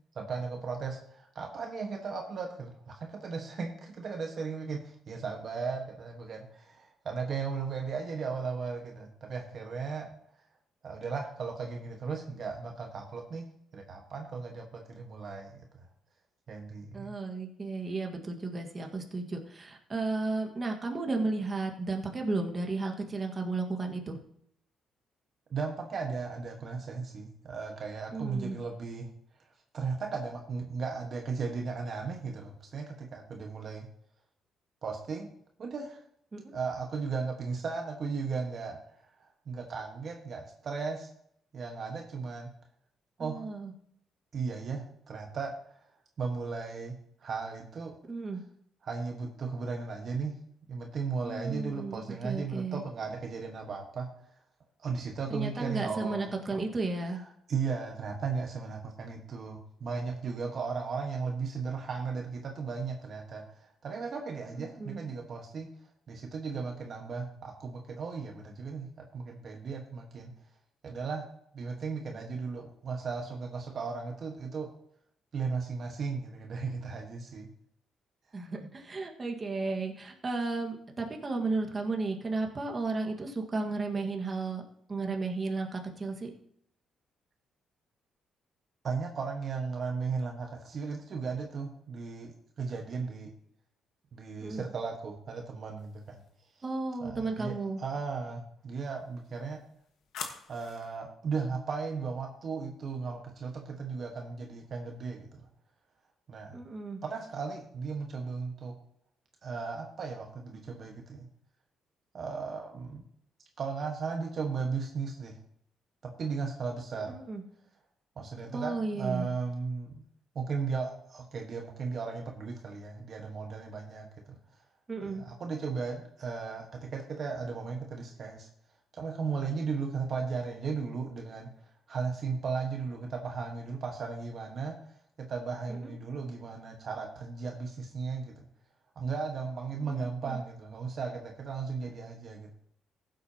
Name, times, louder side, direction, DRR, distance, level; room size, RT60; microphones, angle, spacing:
voice 1, 0.1-10.1 10.8-13.5 13.7-15.9 16.5-17.1 25.5-29.1 29.7-33.9 34.8-35.3 35.6-36.0 36.5-38.8 39.2-41.1 41.5-42.5 43.2-43.4 44.3-45.5 46.2-47.9 48.8-50.4 50.7-54.1 54.8-56.6 57.1-57.2 57.5-65.7 66.1-70.3 70.8-71.3 71.5-74.7 75.3-77.5 88.8-93.3 94.1-96.2 97.0-99.6 100.5-105.5 106.3-106.6 107.0-108.8 109.4-111.3 112.1-113.0 113.6-115.4 116.0-117.2 118.2-120.0 120.3-124.4 125.0-128.5 128.9-131.5 131.9-134.8 135.2-138.4 138.9-142.5, right 5 dB, 55° right, 2 dB, 1.4 m, -36 dB
voice 2, 16.9-24.2 28.1-28.6 36.3-36.5 43.2-43.7 48.1-48.4 51.2-52.8 55.3-57.2 64.5-65.0 78.3-84.6 84.9-86.3 94.4-94.6 96.6-97.8 106.5-107.0 117.1-117.4 118.5-119.3 124.9-125.2 135.7-135.9 139.8-140.1, right 3 dB, 30° right, 2 dB, 1.7 m, -34 dB
sound 1, 95.8-96.5 98.9-101.0, left 6 dB, 75° left, 1.3 m, -46 dB
15.5 x 7.8 x 2.9 m, 0.70 s
cardioid pair, 90°, 0 cm